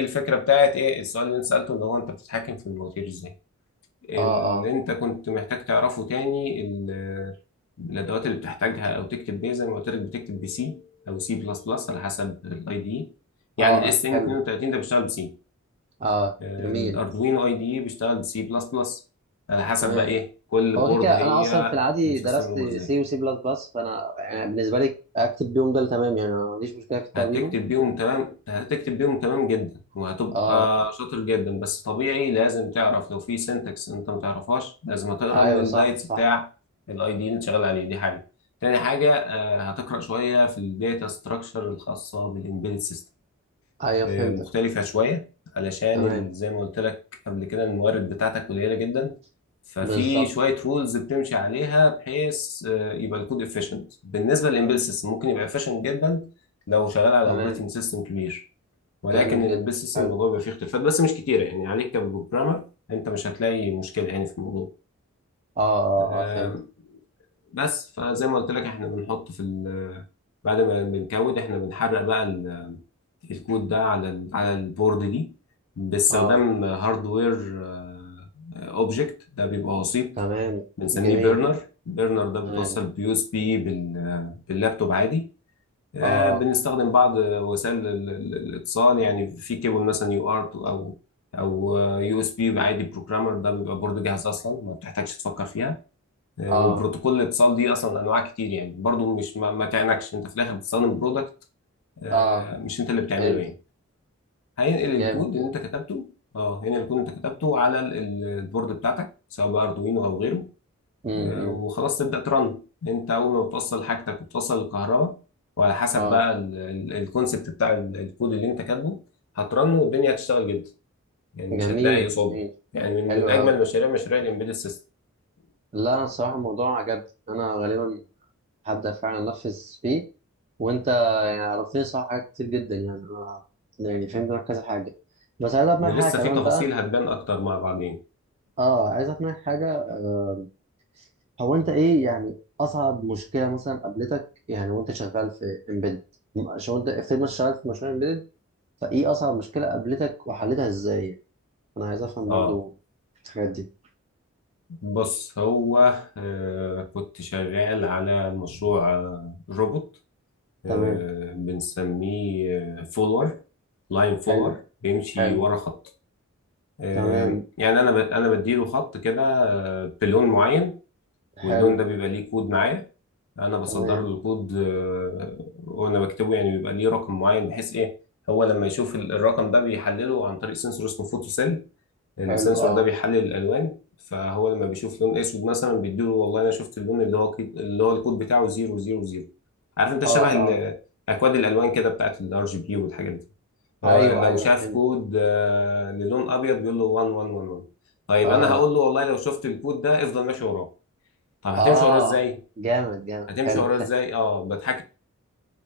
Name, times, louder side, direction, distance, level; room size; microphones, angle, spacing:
voice 1, 0.0-3.3 4.1-7.3 7.8-13.1 13.6-15.3 16.4-19.0 19.5-21.8 22.0-22.9 27.1-36.5 36.9-38.2 38.6-43.0 44.0-45.2 45.5-47.0 47.3-49.2 49.8-56.3 56.7-58.4 59.0-64.7 66.0-66.7 67.5-70.0 70.4-72.8 73.3-75.3 75.8-80.2 80.8-85.3 85.9-90.9 91.3-95.8 96.4-101.3 102.0-103.5 104.6-106.1 106.3-109.1 109.4-110.5 111.1-115.2 115.6-119.0 119.4-120.7 121.4-122.4 122.7-124.7 135.8-138.0 152.3-152.6 154.8-159.9 160.6-163.4 163.9-164.6 164.8-165.7 166.8-170.7 171.4-172.8 173.4-177.9 178.3-181.6 182.2-183.8 184.1-189.3 189.8-190.8 191.1-193.2 193.8-197.6 198.1-200.7 201.4-202.4 203.3-204.8, left 5 dB, 70° left, 0.5 m, -24 dB
voice 2, 4.1-4.6 13.6-14.3 16.0-17.0 19.8-20.2 20.8-27.6 30.3-30.7 35.3-35.8 36.1-36.2 43.8-44.5 45.9-46.2 49.8-50.3 57.3-57.7 59.1-59.6 59.9-60.1 65.6-66.5 76.1-76.4 80.2-80.6 80.9-81.4 82.5-82.8 86.0-86.4 96.5-96.8 102.1-102.4 103.2-103.4 105.0-105.5 111.0-111.6 115.9-116.2 121.5-122.5 123.1-123.5 125.7-127.0 127.3-128.0 128.7-130.0 130.6-133.4 133.8-134.9 135.4-136.7 138.6-140.5 141.4-144.2 144.5-146.0 146.3-148.2 148.8-151.1 151.8-152.7 153.2-153.7 160.7-161.0 164.3-164.5 165.2-165.4 166.9-167.4 171.4-171.7 173.7-174.0 182.3-182.8 190.0-190.6 193.8-194.8 198.2-198.6 201.6-202.2 202.6-203.7, right 2 dB, 30° right, 0.3 m, -25 dB
2.1 x 2.0 x 3.1 m
head